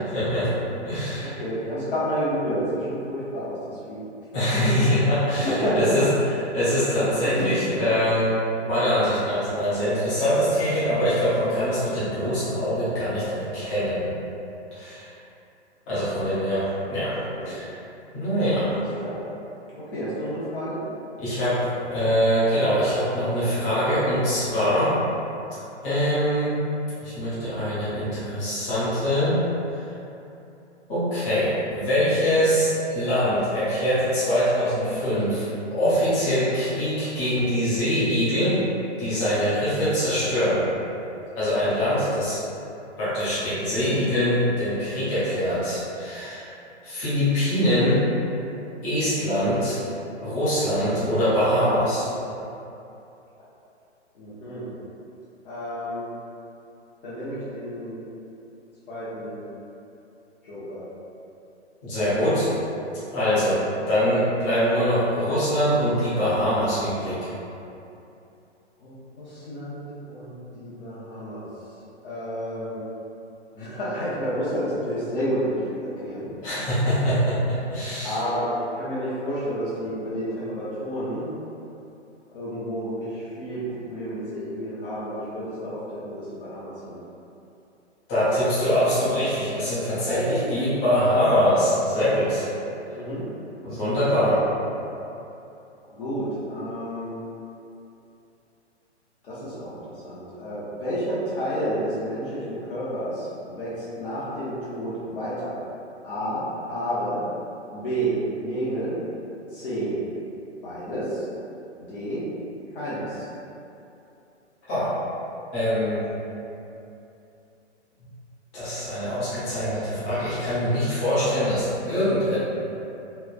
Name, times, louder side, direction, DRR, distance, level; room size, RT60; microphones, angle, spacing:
voice 1, 0.1-0.5 0.8-1.3 4.3-6.1 6.5-8.3 8.7-14.1 14.7-15.1 15.9-17.2 17.5-17.7 18.1-18.7 21.2-25.0 25.8-26.6 27.0-29.4 30.9-38.6 39.0-40.6 41.4-42.4 43.0-46.5 46.8-48.1 48.8-49.8 50.2-52.1 61.8-62.5 63.1-63.6 63.9-67.3 76.4-78.1 88.1-92.5 93.6-94.4 114.7-114.9 115.5-116.0 118.5-122.4, equal, 10° left, -13 dB, 0.4 m, -23 dB
voice 2, 1.2-4.0 4.5-4.8 5.4-6.1 7.2-7.7 17.4-17.5 18.7-19.2 19.8-20.8 54.1-54.7 55.4-56.1 57.0-58.0 58.9-59.5 60.4-60.8 68.8-71.4 72.0-72.8 73.5-75.6 75.8-76.3 78.0-81.3 82.3-87.0 90.0-90.6 92.9-93.2 94.0-94.4 95.9-97.1 99.2-105.6 106.0-107.2 107.7-109.0 109.5-109.9 110.6-111.2 111.9-112.2 112.7-113.3, equal, 50° left, -11 dB, 0.8 m, -30 dB
3.1 x 2.0 x 2.3 m, 2.8 s
figure-of-eight pair, 125°, 35 cm